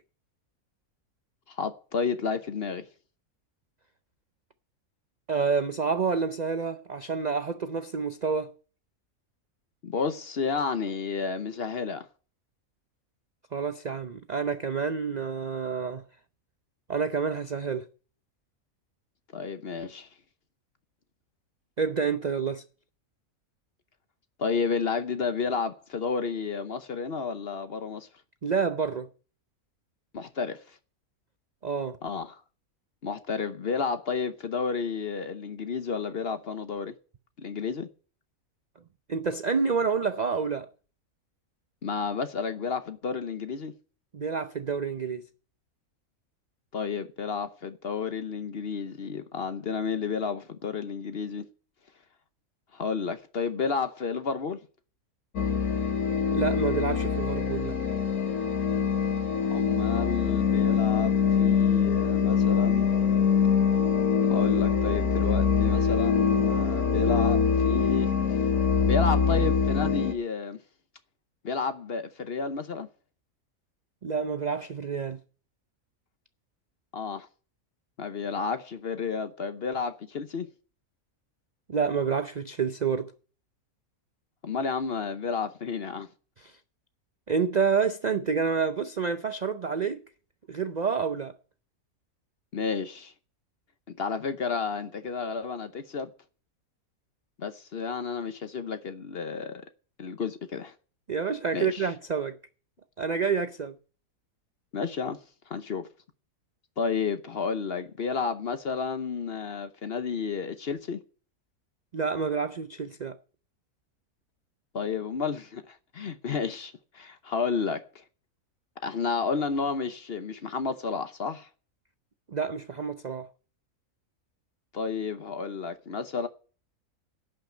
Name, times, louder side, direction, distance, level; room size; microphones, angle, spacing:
voice 1, 1.5-2.8 9.8-12.1 19.3-20.1 24.4-28.1 30.1-30.6 32.0-32.4 33.0-36.9 37.4-37.9 41.8-43.7 46.7-51.4 52.7-54.6 59.5-62.9 64.3-68.1 68.8-70.6 71.4-72.9 76.9-77.3 78.0-80.5 84.4-86.1 92.5-93.1 94.0-96.1 97.4-99.7 100.0-100.7 101.5-101.9 104.7-105.2 105.5-105.9 106.8-111.0 114.7-118.0 118.8-121.5 124.7-126.3, left 5 dB, 50° left, 0.9 m, -31 dB
voice 2, 5.3-8.5 13.5-16.0 16.9-17.9 21.8-22.6 28.4-29.1 31.6-32.0 39.1-40.7 44.1-45.2 56.3-57.8 74.0-75.2 81.7-83.1 86.4-86.5 87.3-90.0 90.5-91.4 101.1-102.3 103.0-103.8 111.9-113.2 122.3-123.3, right 5 dB, 50° right, 0.5 m, -28 dB
sound 1, 55.4-70.1, left 6 dB, 80° left, 1.9 m, -24 dB
11.5 x 5.8 x 9.1 m
omnidirectional pair, 1.5 m